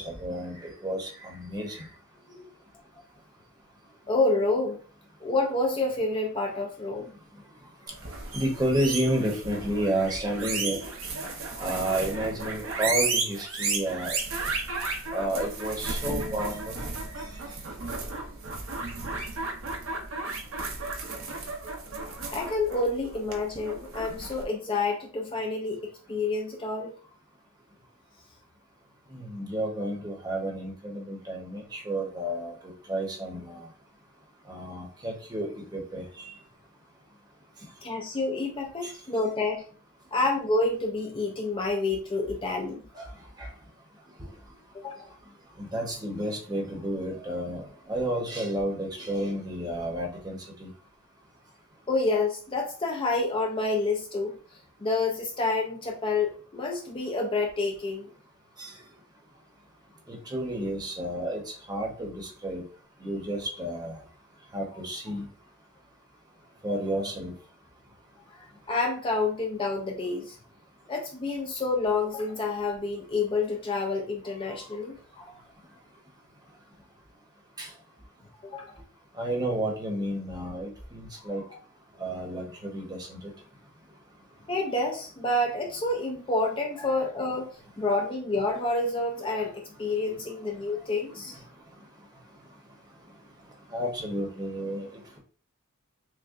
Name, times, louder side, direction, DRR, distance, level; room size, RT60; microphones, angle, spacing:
voice 1, 0.0-1.9 8.3-10.8 11.6-14.2 15.1-16.8 29.1-33.7 34.5-36.3 38.8-38.9 42.9-43.1 43.4-43.5 45.6-50.7 58.6-58.7 60.1-62.6 63.0-64.0 64.5-65.3 66.6-67.3 77.6-77.7 79.2-81.4 82.0-83.3 93.7-94.9, right 1 dB, 20° right, 0 dB, 0.9 m, -31 dB
voice 2, 4.1-4.8 5.2-7.1 22.3-26.9 37.8-39.6 40.1-42.8 44.7-45.1 51.9-58.1 68.3-70.4 70.9-75.4 78.4-78.7 81.2-81.6 84.5-91.4, left 3 dB, 25° left, 1 dB, 0.4 m, -28 dB
sound 1, 7.9-24.4, right 3 dB, 65° right, 0.8 m, -34 dB
6.3 x 2.1 x 2.5 m, 0.42 s
head